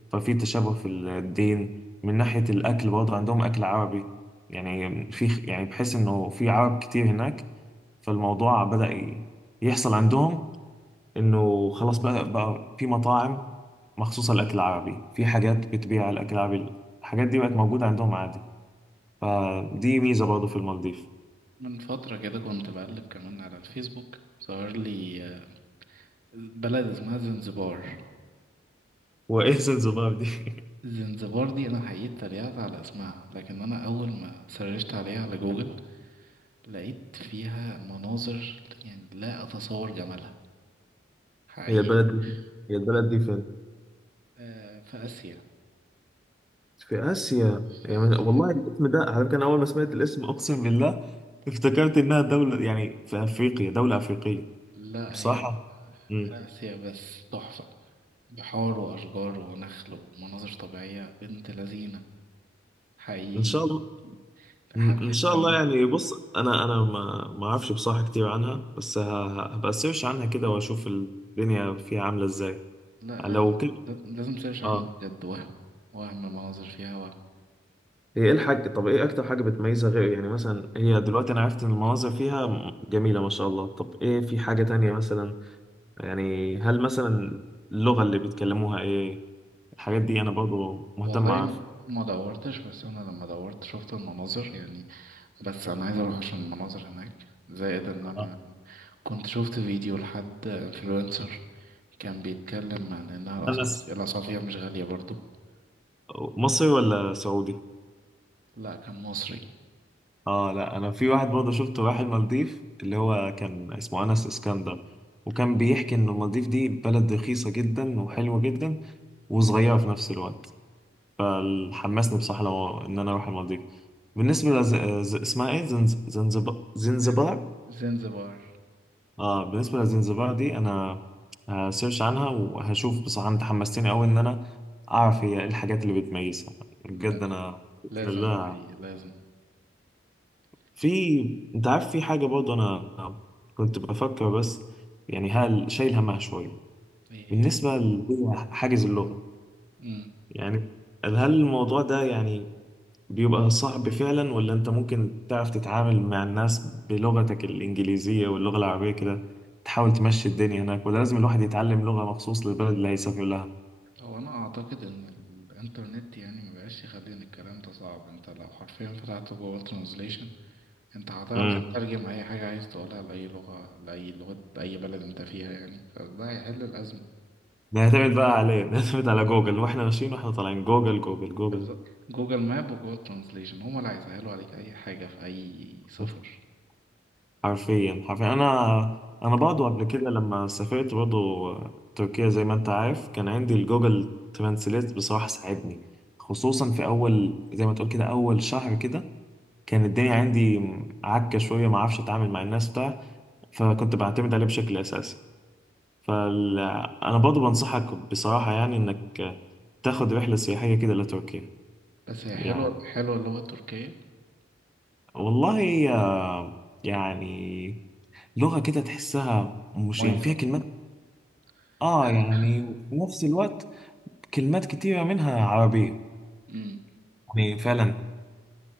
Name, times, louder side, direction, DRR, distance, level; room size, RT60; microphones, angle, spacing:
voice 1, 0.1-1.7 2.0-4.1 4.5-7.4 8.1-9.2 9.6-10.4 11.2-13.5 14.0-16.7 17.0-18.3 19.2-21.0 29.3-30.6 41.7-42.4 42.7-43.4 46.9-51.0 51.5-54.4 55.1-55.6 56.1-56.3 63.3-63.8 64.7-71.1 71.4-72.6 73.2-73.7 74.6-74.8 78.1-85.4 86.0-87.4 87.7-89.2 89.8-91.5 98.2-98.3 103.5-103.7 106.1-107.6 110.3-114.8 115.3-118.8 119.3-120.4 121.2-123.6 124.2-127.4 129.2-131.0 131.5-134.4 134.9-136.4 136.8-137.6 138.0-138.5 140.8-143.2 143.6-144.6 145.1-146.6 147.3-149.2 150.3-150.6 151.0-152.5 153.1-159.2 159.7-163.5 171.3-171.6 177.7-181.7 186.0-186.1 187.4-188.9 189.2-194.1 194.3-195.8 196.2-199.0 199.7-203.0 203.5-205.1 206.1-209.4 209.8-211.4 212.4-212.7 215.1-216.5 216.8-217.8 218.1-220.6 221.8-223.9 224.3-226.0 227.3-228.1, equal, ahead, 8 dB, 0.5 m, -25 dB
voice 2, 21.6-24.0 24.4-25.6 25.9-28.1 30.8-35.8 36.2-36.3 36.6-40.3 41.5-41.9 42.2-42.3 42.9-43.0 44.4-45.4 47.9-48.4 54.7-55.4 55.9-57.7 58.3-62.0 63.0-63.6 64.0-65.0 65.3-65.6 70.4-70.5 73.0-73.6 73.9-75.6 75.9-77.2 89.8-89.9 91.0-91.6 91.9-97.1 97.5-105.2 108.6-109.5 127.0-127.2 127.7-128.5 136.9-137.2 137.9-139.1 147.1-147.5 149.8-150.1 164.0-170.3 170.9-177.0 181.5-181.8 182.1-186.4 212.1-214.0 219.9-220.3 222.0-222.5 226.5-226.8, right 2 dB, 45° right, 7 dB, 1.0 m, -35 dB
15.5 x 9.9 x 7.8 m, 1.5 s
head